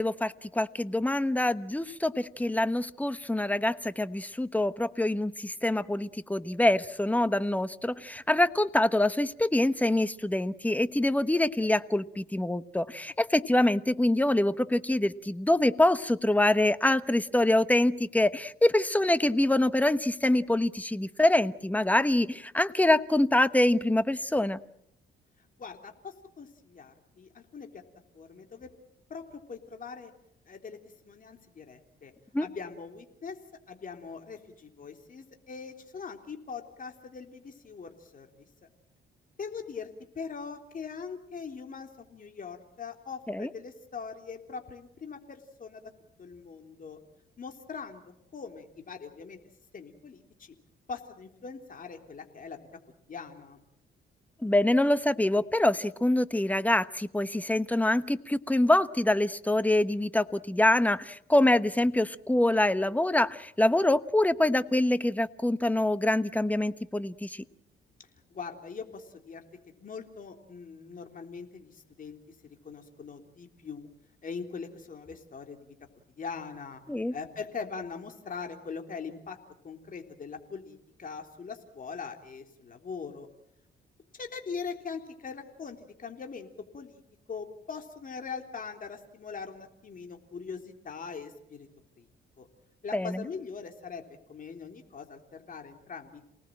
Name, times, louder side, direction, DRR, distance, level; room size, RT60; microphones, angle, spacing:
voice 1, 0.0-24.6 32.3-32.5 43.3-43.5 54.4-67.4 76.9-77.1 92.9-93.2, left 1 dB, 5° left, 13 dB, 1.1 m, -25 dB
voice 2, 25.6-27.8 28.1-28.7 29.1-30.1 30.5-32.1 32.4-33.4 33.7-38.3 39.4-39.9 40.2-45.8 46.2-47.0 47.4-48.0 48.3-49.4 49.7-50.5 50.9-52.7 53.1-53.6 68.3-69.4 69.8-72.2 72.4-73.9 74.2-75.7 76.2-76.8 77.1-79.4 79.6-83.3 84.1-86.5 86.7-87.0 87.3-91.7 92.0-92.1 92.4-92.5 92.8-94.0 94.3-96.2, left 5 dB, 45° left, 4 dB, 3.5 m, -41 dB
29.0 x 19.0 x 7.6 m, 0.76 s
cardioid pair, 90°, 20 cm